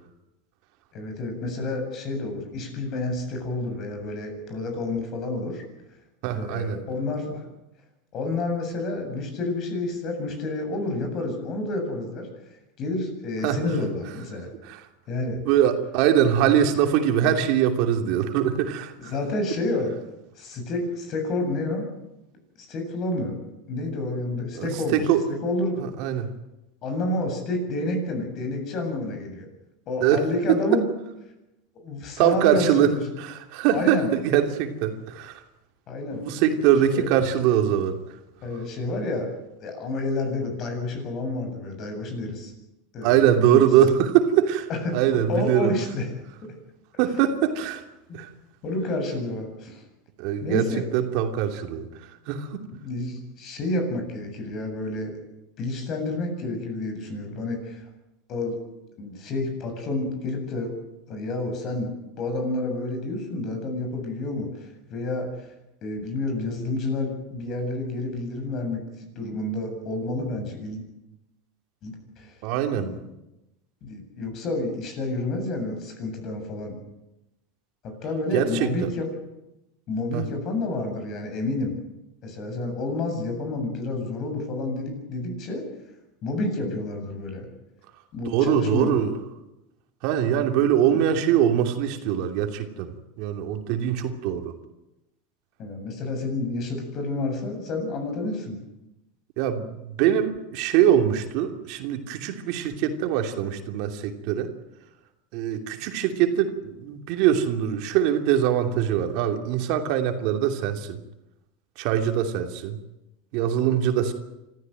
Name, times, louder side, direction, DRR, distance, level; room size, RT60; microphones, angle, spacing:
voice 1, 0.9-5.6 6.3-7.5 8.1-12.3 12.8-14.5 15.1-15.4 19.0-19.9 20.4-21.9 22.6-23.4 23.7-25.0 25.4-25.8 26.8-29.5 29.9-30.8 31.8-33.0 33.7-34.1 35.9-36.3 36.8-37.0 38.4-39.3 39.6-42.5 42.9-43.8 44.7-46.1 46.4-46.5 48.1-48.2 48.6-49.8 50.4-50.8 52.8-55.1 55.6-57.8 58.3-58.6 59.0-60.7 61.1-65.5 65.8-68.8 69.1-70.8 71.8-72.4 72.8-73.0 73.8-76.8 77.8-79.1 79.9-81.8 82.2-85.6 86.2-87.5 88.1-89.1 90.9-91.0 95.6-98.6, left 2 dB, 40° left, 5 dB, 7.8 m, -29 dB
voice 2, 6.2-6.8 13.4-13.6 14.7-14.8 15.4-19.1 24.6-25.2 25.8-26.3 30.0-30.2 32.2-32.9 33.2-35.4 36.1-38.0 43.0-45.7 47.0-47.8 48.1-48.3 50.2-50.7 50.9-52.6 72.4-72.9 78.3-78.9 80.1-80.2 88.3-89.1 90.0-94.5 99.4-104.5 105.3-111.0 111.8-112.8 113.3-114.1, right 10 dB, 60° right, 5 dB, 2.9 m, -23 dB
26.0 x 14.5 x 9.2 m, 0.93 s
supercardioid pair, 130°, 0 cm